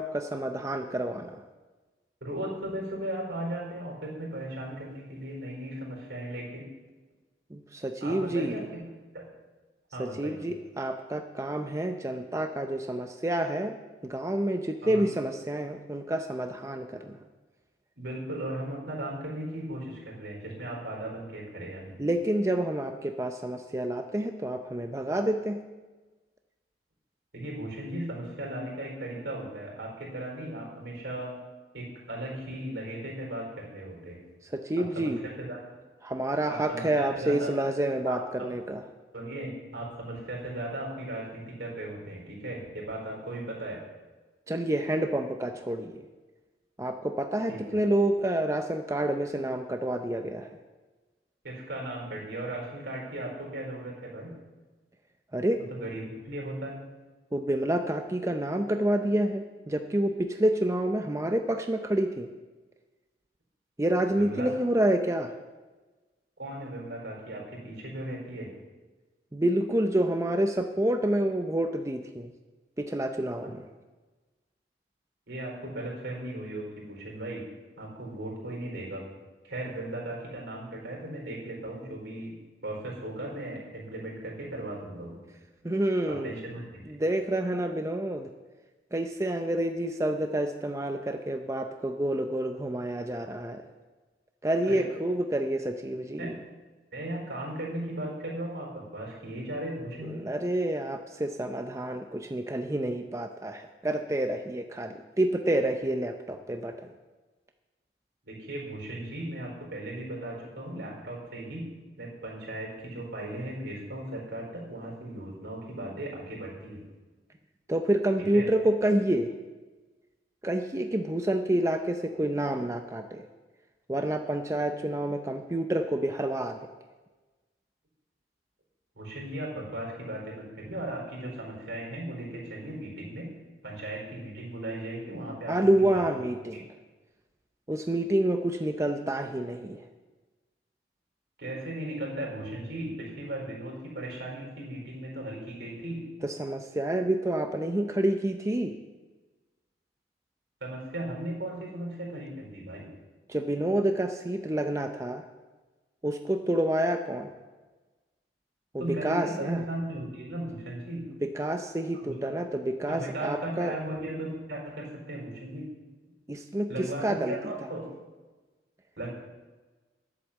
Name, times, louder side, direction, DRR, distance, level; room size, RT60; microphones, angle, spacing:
voice 1, 0.0-1.4 7.5-8.7 10.0-13.8 14.0-17.2 22.0-25.6 34.5-35.2 36.0-38.8 44.5-46.0 46.8-50.6 55.3-55.6 57.3-62.3 63.8-65.3 69.3-72.3 72.8-73.6 85.6-86.3 86.9-88.3 88.9-93.6 94.4-96.3 100.0-106.9 117.7-119.3 120.4-123.2 123.9-126.6 135.5-136.7 137.7-139.8 146.2-148.7 153.3-155.2 156.0-157.3 158.7-159.6 161.2-163.7 166.3-167.7, right 1 dB, 15° right, 5 dB, 0.5 m, -28 dB
voice 2, 2.2-6.6 8.0-9.3 9.9-10.4 14.8-15.0 18.0-22.0 27.3-31.3 31.7-34.2 34.8-35.6 36.4-37.5 38.1-38.5 39.1-43.8 47.5-47.6 51.4-54.4 55.7-56.8 64.1-64.5 66.4-68.5 75.3-77.4 77.8-79.0 79.4-82.4 82.6-85.2 86.1-86.8 94.7-94.9 96.2-96.3 96.9-100.3 108.2-111.7 112.0-116.8 118.3-118.5 129.0-133.3 133.6-136.0 141.4-146.0 150.6-152.9 158.8-161.1 162.0-162.2 162.9-165.7 166.7-167.9 169.0-169.1, right 1 dB, 80° right, -2 dB, 4.4 m, -37 dB
11.0 x 8.1 x 7.4 m, 1.2 s
head